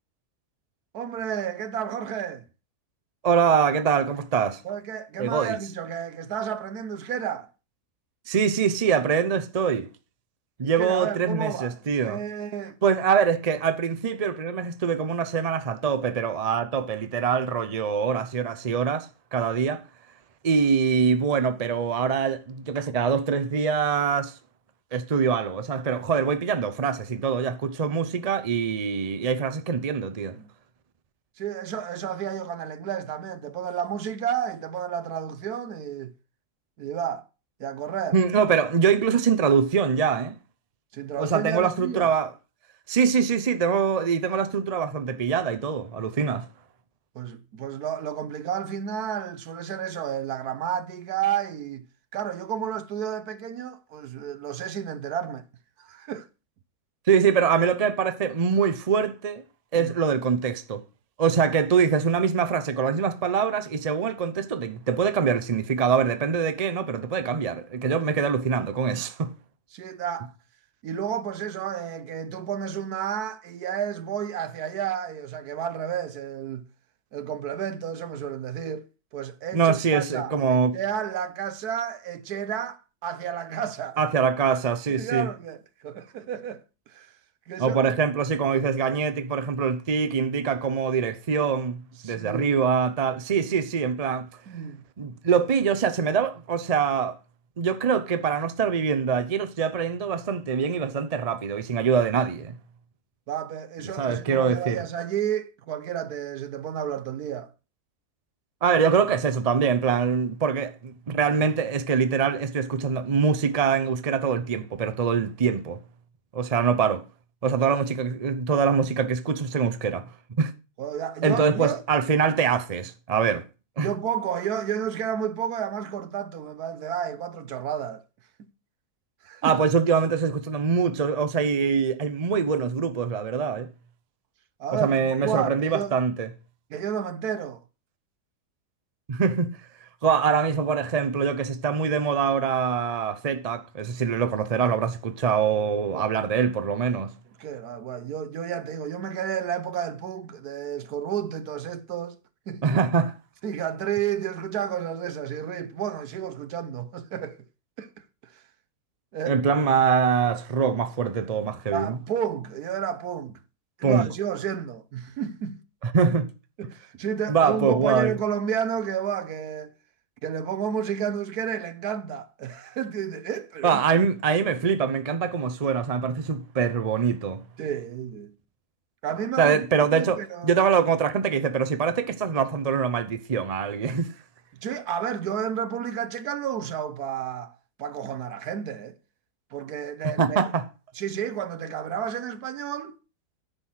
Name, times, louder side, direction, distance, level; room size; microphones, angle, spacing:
voice 1, 0.9-2.5 4.6-7.5 10.6-12.8 30.3-30.5 31.4-36.1 36.8-37.2 37.6-38.2 40.9-42.1 47.1-51.8 52.1-55.4 55.8-56.3 59.7-59.9 69.7-70.3 70.8-76.7 77.1-78.9 79.1-84.1 84.9-87.2 87.5-88.0 92.0-92.6 94.5-94.8 103.3-107.5 120.8-121.8 123.8-128.0 129.2-129.6 134.6-136.0 136.7-137.6 145.9-146.1 147.4-152.2 152.5-152.8 153.4-157.4 157.8-157.9 158.3-158.4 159.1-159.4 161.7-163.4 163.8-165.6 166.6-169.7 170.2-173.8 177.6-178.4 179.0-179.6 179.9-180.6 184.6-189.0 189.5-190.5 191.0-193.0, right 9 dB, 75° right, 1.3 m, -31 dB
voice 2, 3.2-4.6 5.2-5.6 8.3-9.9 10.6-12.2 12.8-19.8 20.4-24.3 24.9-30.4 38.1-40.3 41.2-42.3 42.9-46.4 57.1-59.4 59.7-60.8 61.2-69.3 79.5-80.8 84.0-85.3 87.6-94.3 95.0-97.2 97.6-102.6 104.0-104.8 108.6-115.8 116.3-117.0 117.4-120.0 120.4-120.5 121.2-123.4 123.8-123.9 129.4-133.7 134.7-136.3 139.1-139.5 140.0-147.1 152.6-153.1 159.3-162.0 163.8-164.1 165.8-166.3 167.3-168.2 173.6-177.4 179.4-184.1 190.2-190.6, right 6 dB, 40° right, 0.5 m, -24 dB
9.9 x 5.7 x 6.2 m
omnidirectional pair, 1.7 m